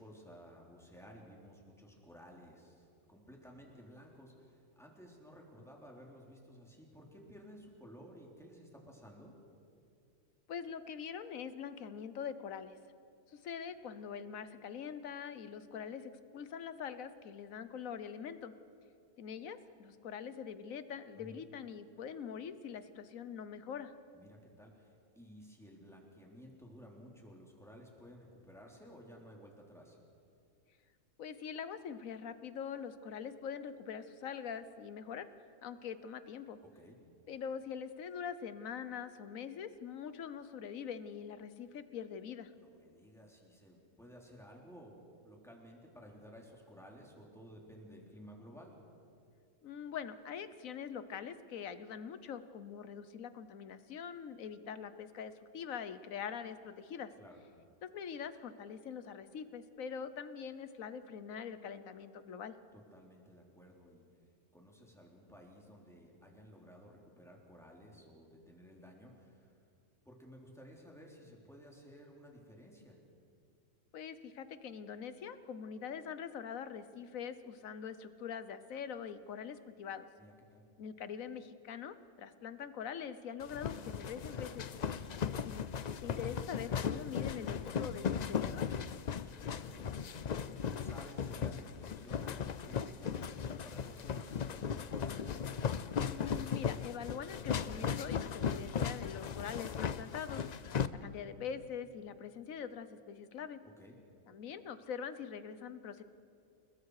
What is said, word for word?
A bucear y vimos muchos corales completamente blancos. Antes no recordaba haberlos vistos así. ¿Por qué pierden su color y qué les está pasando? Pues lo que vieron es blanqueamiento de corales. Sucede cuando el mar se calienta y los corales expulsan las algas que les dan color y alimento. En ellas, los corales se debilita- debilitan y pueden morir si la situación no mejora. Mira qué tal. Y si el blanqueamiento dura mucho, ¿los corales pueden recuperarse o ya no hay vuelta atrás? Pues si el agua se enfría rápido, los corales pueden recuperar sus algas y mejorar, aunque toma tiempo. Ok. Pero si el estrés dura semanas o meses, muchos no sobreviven y el arrecife pierde vida. No me digas si se puede hacer algo localmente para ayudar a esos corales o todo depende del clima global. Mm, Bueno, hay acciones locales que ayudan mucho, como reducir la contaminación, evitar la pesca destructiva y crear áreas protegidas. Claro. Estas medidas fortalecen los arrecifes, pero también es clave frenar el calentamiento global. Totalmente de acuerdo. ¿Y conoces algún país donde hayan logrado recuperar corales o detener el daño? Porque me gustaría saber si se puede hacer una diferencia. Pues fíjate que en Indonesia, comunidades han restaurado arrecifes usando estructuras de acero y corales cultivados. Mira qué tal. En el Caribe mexicano, trasplantan corales y han logrado que regresen peces. ¿Te interesa saber cómo miden el efecto de estos métodos? ¿Sabes si las Mm, Mira, evalúan el crecimiento y supervivencia de los corales trasplantados, la cantidad de peces y la presencia de otras especies clave. Ok. También observan si regresan proce-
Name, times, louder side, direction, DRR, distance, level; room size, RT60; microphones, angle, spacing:
voice 1, 0.0-9.3 21.2-21.4 24.1-30.0 36.7-37.0 42.6-48.7 57.2-57.4 62.7-64.0 64.5-69.5 70.0-73.0 80.2-80.6 85.0-85.4 88.8-90.2 90.6-95.3 103.8-103.9, equal, ahead, -1 dB, 3.4 m, -55 dB
voice 2, 10.5-12.7 13.3-18.5 19.2-23.9 31.2-35.3 35.6-36.6 37.3-42.5 49.6-57.1 57.8-62.6 73.9-80.1 80.8-84.7 85.4-85.7 86.0-88.7 96.1-100.4 101.0-103.6 104.3-106.0, left 7 dB, 85° left, 12 dB, 1.4 m, -44 dB
sound 1, 83.4-100.9, left 7 dB, 55° left, 0.5 m, -37 dB
29.0 x 20.5 x 4.9 m, 2.5 s
omnidirectional pair, 1.4 m